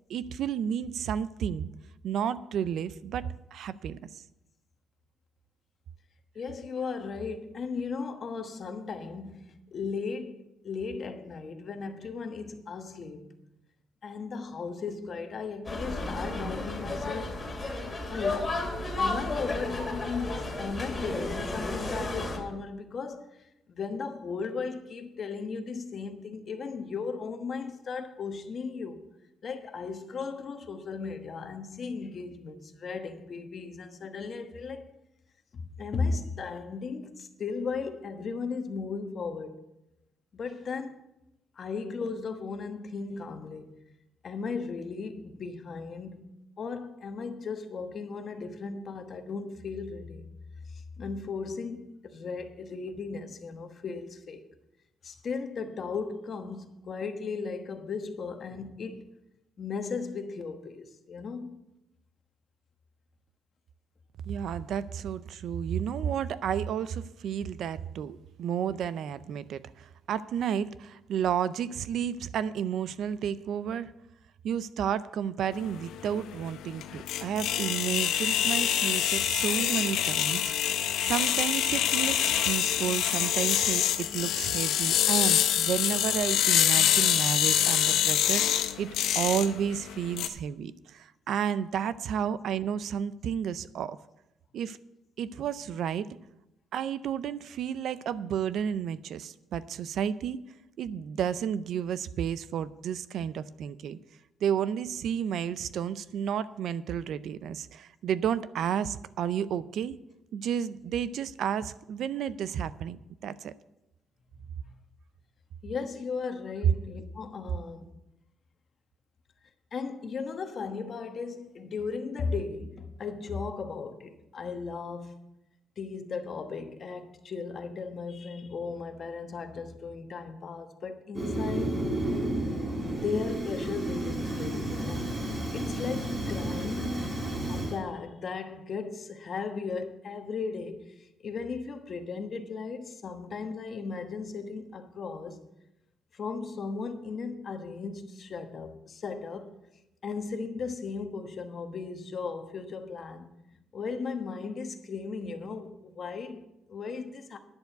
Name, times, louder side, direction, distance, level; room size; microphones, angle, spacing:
voice 1, 0.1-1.7 2.0-4.0 64.2-73.9 74.4-88.4 88.8-94.0 94.5-94.8 95.2-96.1 96.7-100.4 100.8-104.0 104.4-110.0 110.3-113.5, right 8 dB, 65° right, 0.5 m, -32 dB
voice 2, 6.3-13.3 14.0-17.5 18.1-18.6 19.0-29.1 29.4-34.8 35.5-39.6 40.3-41.0 41.6-43.7 44.2-46.3 46.6-50.3 50.6-54.4 55.0-59.1 59.6-61.6 114.4-114.8 115.6-117.8 119.7-125.2 125.8-131.9 132.9-135.1 135.5-137.1 137.5-145.4 146.1-149.5 150.0-153.3 153.7-157.4, left 5 dB, 40° left, 1.1 m, -36 dB
sound 1, 15.6-22.4, left 2 dB, 20° left, 2.4 m, -33 dB
sound 2, 75.6-90.3, left 11 dB, 80° left, 0.8 m, -26 dB
Fire, 131.1-137.8, right 1 dB, 20° right, 2.8 m, -32 dB
10.5 x 7.0 x 7.8 m
cardioid pair, 145°, 0 cm